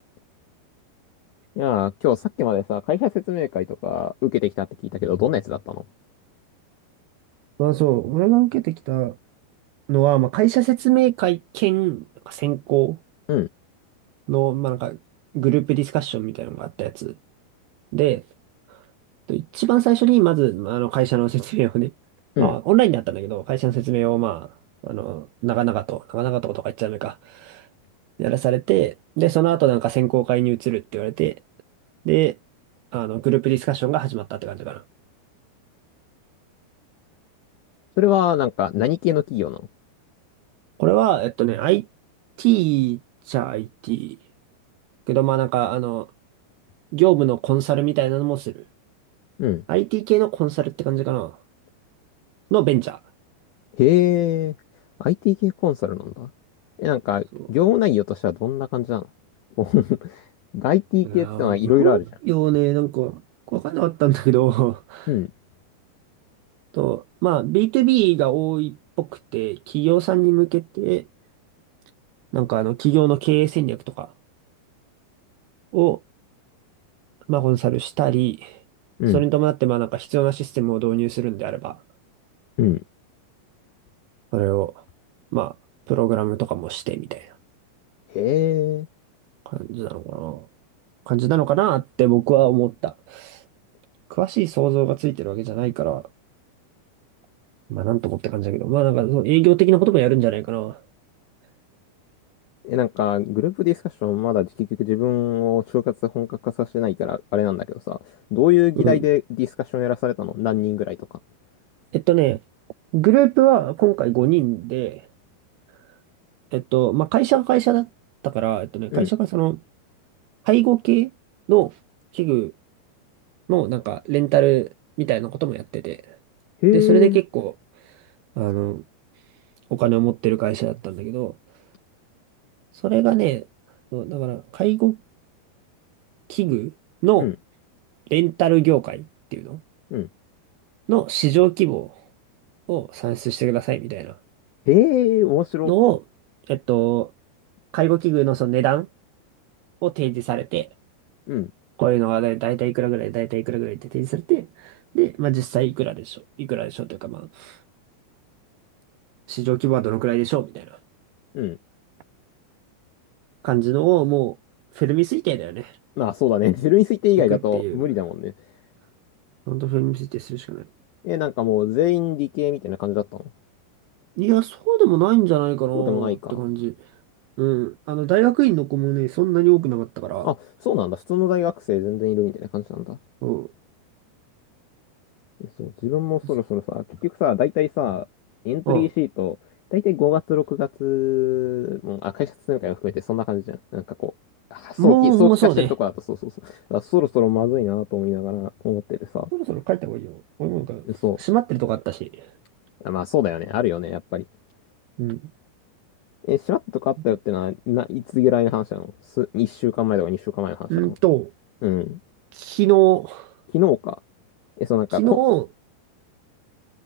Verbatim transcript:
いやー、今日さっきまでさ、会社説明会とか受けてきたって聞いたけど、どんなやつだったの？まあそう、俺が受けてきたのは、まあ、会社説明会兼選考うん。の、まあ、なんかグループディスカッションみたいなのがあったやつで、一番最初にまず、まああの会社の説明をね、うん。まあオンラインであったんだけど、会社の説明をまあ、あの、長々と、長々ととか言っちゃダメか、やらされて、で、その後なんか選考会に移るって言われて、で、あの、グループディスカッションが始まったって感じかな。それは、なんか、何系の企業なの？これは、えっとね、アイティー じゃ アイティー。けど、まあなんか、あの、業務のコンサルみたいなのもする。うん。アイティー 系のコンサルって感じかな。のベンチャー。へえ、アイティー 系コンサルなんだ。え、なんか、業務内容としてはどんな感じなの？アイティー いやー、系ってのはいろいろあるじゃん。よね、なんか、わかんなかったんだけど、うん。と、まあ、ビーツービー が多いっぽくて、企業さんに向けて、なんかあの、企業の経営戦略とかを、まあ、コンサルしたり、うん。それに伴って、まあ、なんか必要なシステムを導入するんであれば、うん。それを、まあ、プログラムとかもしてみたいなへえ。感じなのかな。感じなのかなって僕は思った。詳しい想像がついてるわけじゃないから、まあ、なんともって感じだけど、まあ、なんか、その営業的なこともやるんじゃないかな。え、なんか、グループディスカッションまだ結局自分を就活本格化させてないから、あれなんだけどさ、どういう議題うん。でディスカッションやらされたの？何人ぐらいとか。えっとね、グループは今回ごにんで、えっと、まあ、会社が会社だったから、えっとね、会うん。社がその、介護系の器具のなんかレンタルみたいなこともやってて、へで、それでえ。結構、あの、お金を持ってる会社だったんだけど、それがね、そうだから介護器具のうん。レンタル業界っていうのうん。の市場規模を算出してくださいみたいなへえ、面白。のを、えっと、介護器具のその値段を提示されて、うん。こういうのがだいたいいくらぐらい、だいたいいくらぐらいって提示されて、で、まあ実際いくらでしょう、いくらでしょうというか、まあ、市場規模はどのくらいでしょうみたいなうん。感じのをもう、フェルミ推定だよね。まあそうだね。セルに推定以い外だとくっていう。無理だもんね。ほんとフェルミ推定するしかない。え、なんかもう全員理系みたいな感じだったの？いや、そうでもないんじゃないかなそうでもないってか。感じ。うん。あの、大学院の子もね、そんなに多くなかったから、あ、そうなんだ。普通の大学生全然いるみたいな感じなんだ。うん。えそう、自分もそろそろさ、結局さ、大体さ、エントリーあ、シート、大体ごがつ、ろくがつ、もう、あ、会社説明会も含めてそんな感じじゃん。なんかこう、あ早期、もう、早期化もうそうね。してるとこだと、そうそうそう。だからそろそろまずいなと思いながら思っててさ。そろそろ帰った方がいいよ。俺もなんか、そ閉まってるとこあったし。う。まあそうだよね。あるよね、やっぱり。うん。え、しまったとこあったよってのは、な、いつぐらいの話なの？す、いっしゅうかんまえとかにしゅうかんまえの話なの？うんと、うん。昨日、昨日か。え、そうなんか、昨こ、日、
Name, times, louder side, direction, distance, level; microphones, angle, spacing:
voice 1, 1.6-4.7 4.9-5.8 13.3-13.5 22.4-22.6 38.0-39.6 49.4-49.6 53.8-54.6 55.0-56.3 56.8-59.0 59.6-60.2 60.5-62.0 65.1-65.3 79.0-79.2 82.6-82.8 88.1-88.9 102.6-108.0 108.3-111.0 118.9-119.1 126.6-127.2 137.2-137.3 139.9-140.1 144.7-145.7 151.3-151.5 161.3-161.6 166.0-168.3 171.0-173.3 175.7-176.4 180.2-180.4 180.6-183.0 185.4-188.0 188.5-189.4 189.7-194.1 194.5-199.3 200.9-201.2 202.8-204.2 206.3-211.0 211.6-212.0 213.5-214.0 214.6-215.0, left 14 dB, 80° left, 1.8 m, -22 dB
voice 2, 7.6-9.2 9.9-13.0 14.3-15.0 15.3-17.1 17.9-18.2 19.3-21.9 22.4-24.5 24.8-27.7 28.2-31.4 32.1-32.4 32.9-34.8 40.8-41.9 42.4-43.0 43.3-44.2 45.1-46.1 46.9-48.6 49.7-51.4 52.5-53.0 61.1-63.2 63.5-65.1 66.7-71.0 72.3-74.1 75.7-76.0 77.3-78.6 79.1-81.8 84.3-84.7 85.3-85.5 85.9-87.3 89.5-90.5 91.1-93.4 94.1-96.0 97.7-100.8 108.8-109.0 111.9-112.4 112.9-115.0 116.5-117.9 118.2-119.6 120.5-121.1 121.5-121.7 122.1-122.5 123.5-124.7 125.0-126.2 126.7-127.5 128.4-128.8 129.7-131.3 132.8-133.4 133.9-135.0 136.3-136.7 137.0-137.3 138.1-139.6 140.9-142.0 142.7-144.2 145.7-146.0 146.5-147.1 147.7-148.9 149.8-150.7 151.8-157.6 159.3-160.7 163.4-164.4 164.8-165.7 167.3-167.8 169.5-170.7 174.2-176.7 177.4-180.3 183.2-183.5 188.7-188.9 194.8-195.7 199.3-200.8 201.2-202.3 205.0-205.2 210.7-211.3 212.3-213.3 214.9-215.5, right 18 dB, 80° right, 2.5 m, -21 dB
omnidirectional pair, 4.7 m